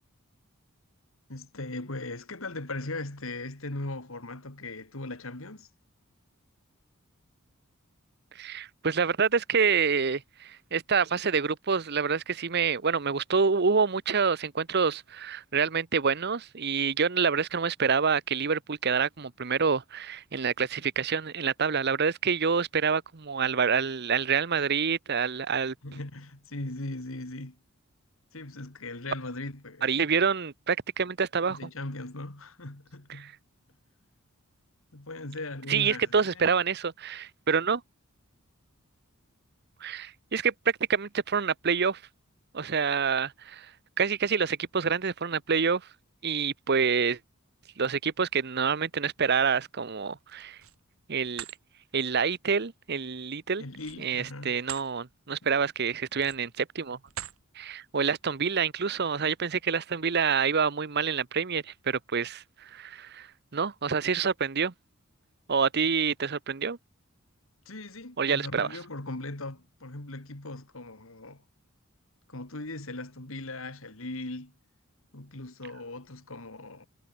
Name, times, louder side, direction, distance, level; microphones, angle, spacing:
voice 1, 1.3-5.7 25.8-27.6 28.3-29.8 31.4-33.3 34.9-36.5 53.6-54.6 55.4-55.5 67.7-71.4 72.3-74.5 75.1-76.9, left 2 dB, 70° left, 2.6 m, -39 dB
voice 2, 8.4-25.7 29.8-31.6 33.2-33.3 35.7-37.8 39.8-40.5 40.9-42.0 42.5-43.7 44.0-45.8 46.2-47.2 47.8-50.6 51.1-51.4 51.9-53.6 54.0-57.0 57.6-63.3 63.5-64.7 65.5-66.8 68.2-68.7, right 6 dB, 50° right, 0.9 m, -27 dB
sound 1, 50.2-50.8 51.2-51.6 53.7-54.9 55.4-55.5 56.1-56.6 57.1-57.4, right 10 dB, 75° right, 1.5 m, -42 dB
head